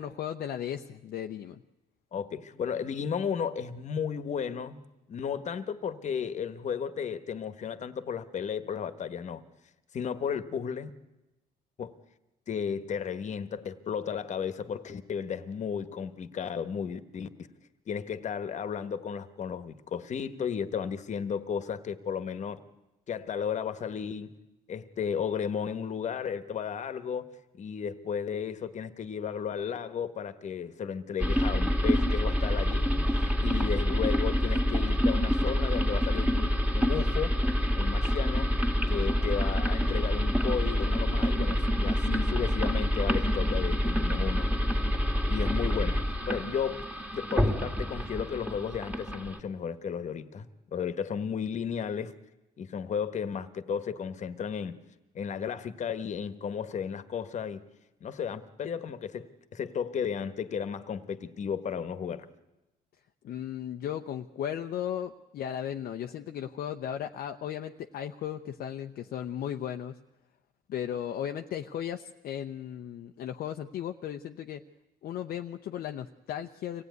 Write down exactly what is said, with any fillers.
los juegos de la D S de Digimon. Ok, bueno, Digimon uno es muy bueno, no tanto porque el juego te, te emociona tanto por las peleas y por las batallas, no, sino por el puzzle. Oh, te, te revienta, te explota la cabeza porque de verdad es muy complicado, muy difícil. Tienes que estar hablando con, las, con los cositos y ellos te van diciendo cosas que por lo menos que a tal hora va a salir este Ogremon en un lugar, él te va a dar algo y después de eso tienes que llevarlo al lago para que se lo entregues a un pez que va a estar allí y desde luego tienes que irte a una zona donde va a salir un U F O, un marciano que te va a entregar un código, no lo más y bueno, y así sucesivamente va la historia de Digimon uno y es muy bueno. Pero yo de por mi parte considero que los juegos de antes son mucho mejores que los de ahorita. Los de ahorita son muy lineales y son juegos que más que todo se concentran en, en la gráfica y en cómo se ven las cosas y no sé, han perdido como que ese, ese toque de antes que era más competitivo para uno jugar. Mm, yo concuerdo y a la vez no. Yo siento que los juegos de ahora, ah, obviamente hay juegos que salen que son muy buenos, pero obviamente hay joyas en, en los juegos antiguos, pero yo siento que uno ve mucho por la nostalgia del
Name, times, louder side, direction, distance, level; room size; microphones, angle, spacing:
voice 1, 0.0-1.6 63.2-70.0 70.7-74.6 75.0-76.8, left 10 dB, 60° left, 0.8 m, -36 dB
voice 2, 2.1-4.8 5.1-9.4 9.9-10.9 11.8-11.9 12.5-17.5 17.9-22.6 23.1-24.3 24.7-27.3 27.6-33.0 33.4-37.3 37.7-38.5 38.9-44.5 45.2-52.1 52.6-54.8 55.1-57.6 58.0-62.3, left 7 dB, 45° left, 1.4 m, -34 dB
sound 1, 31.2-49.4, equal, 5° right, 2.3 m, -27 dB
25.0 x 16.5 x 9.5 m
cardioid pair, 110°, 17 cm